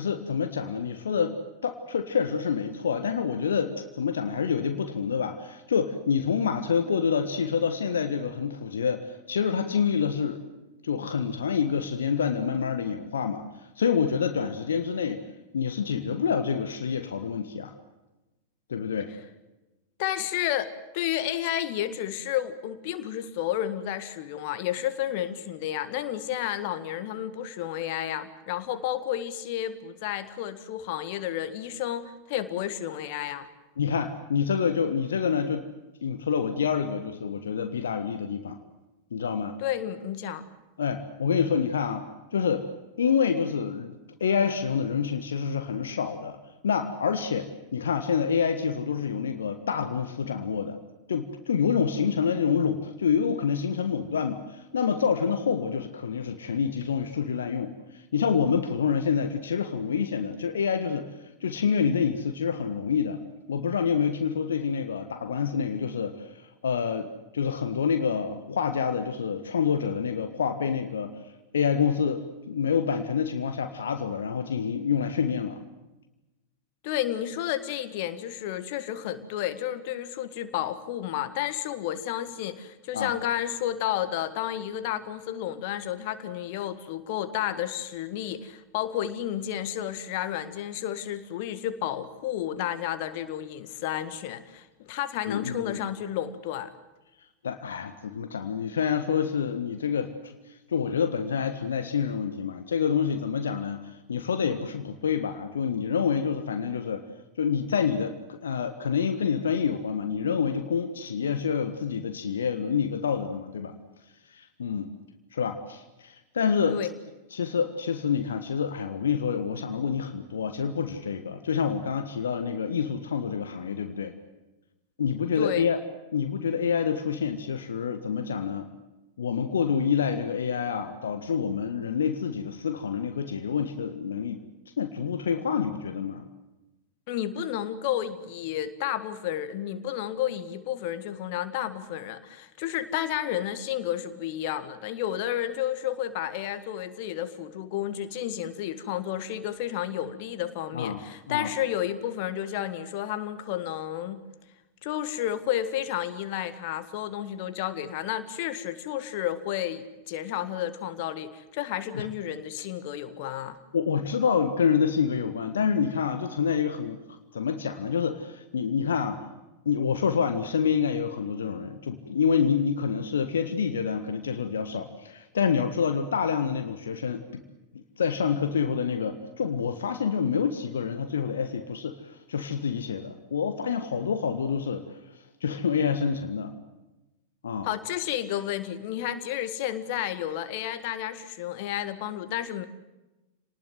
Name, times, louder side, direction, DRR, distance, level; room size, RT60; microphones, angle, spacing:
voice 1, 0.0-1.3 1.6-10.4 10.8-13.5 13.8-15.2 15.5-17.7 18.7-19.1 33.8-35.6 36.0-38.6 39.1-39.6 40.8-42.1 42.3-42.7 43.0-46.4 46.6-50.8 51.1-57.7 58.1-61.1 61.4-63.2 63.5-66.3 66.6-71.1 71.5-75.6 82.9-83.1 95.3-95.8 97.4-100.3 100.7-107.0 107.4-113.7 114.3-114.9 115.3-116.8 117.3-124.1 125.0-125.8 126.1-128.7 129.2-134.4 134.8-136.3 150.7-151.5 161.9-162.1 163.7-167.0 167.3-169.2 169.6-177.4 177.7-182.0 182.3-184.8 185.4-186.5 187.4-187.7, left 7 dB, 65° left, 8 dB, 1.5 m, -27 dB
voice 2, 20.0-33.5 39.6-40.4 76.8-96.7 116.7-116.9 125.4-125.7 137.1-154.2 154.8-163.6 187.6-192.7, left 11 dB, 50° left, 11 dB, 1.8 m, -31 dB
28.5 x 19.5 x 7.8 m, 1.0 s
figure-of-eight pair, 90°, 0 cm